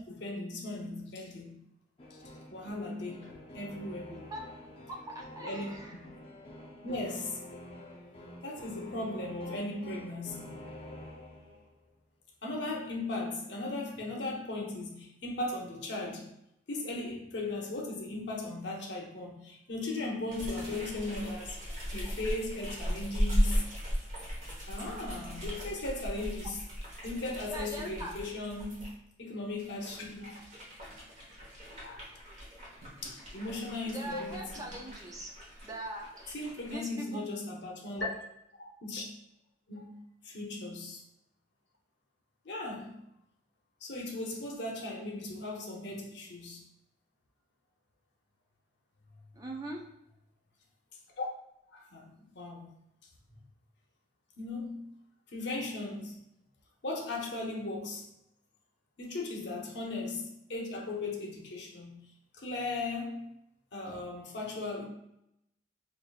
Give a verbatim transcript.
Depending, this one is depending. Wahala day everywhere. Any, yes, that is the problem of any pregnancy. Another impact, another another point is impact on the child. This early pregnancy, what is the impact on that child born? You know, children born to adulting members, they face health challenges. Ah, they face health challenges, limited access to education, economic hardship, emotional There are health instability. challenges that Teen pregnancy is not just about one futures. Yeah. So it will expose that child maybe to have some health issues. mm-hmm. Ah, wow. You know, prevention. What actually works? The truth is that honest, age appropriate education, clear, um, factual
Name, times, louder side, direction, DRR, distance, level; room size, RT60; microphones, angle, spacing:
voice 1, 0.0-1.6 2.1-2.2 2.5-4.1 5.4-5.8 6.8-7.4 8.4-10.6 12.4-16.3 16.7-23.6 24.7-26.6 27.0-28.8 29.2-30.5 31.8-32.1 33.0-34.7 36.3-38.1 38.5-39.0 39.7-41.0 42.4-43.0 43.8-46.6 51.2-51.3 51.7-52.7 54.4-54.9 55.3-56.2 56.8-58.1 59.0-62.0 62.3-63.3 63.7-64.9, left 2 dB, 60° left, -1 dB, 0.8 m, -37 dB
sound 1, 2.0-11.8, left 1 dB, 30° left, 0.6 m, -48 dB
voice 2, 4.1-4.4 4.9-6.0 27.5-28.1 33.9-35.3 35.6-37.2 49.3-49.8, right 1 dB, 20° right, 0 dB, 0.4 m, -42 dB
sound 2, 20.3-28.9 29.5-36.8, equal, 40° right, 1.2 m, -37 dB
5.2 x 2.6 x 2.4 m, 0.80 s
head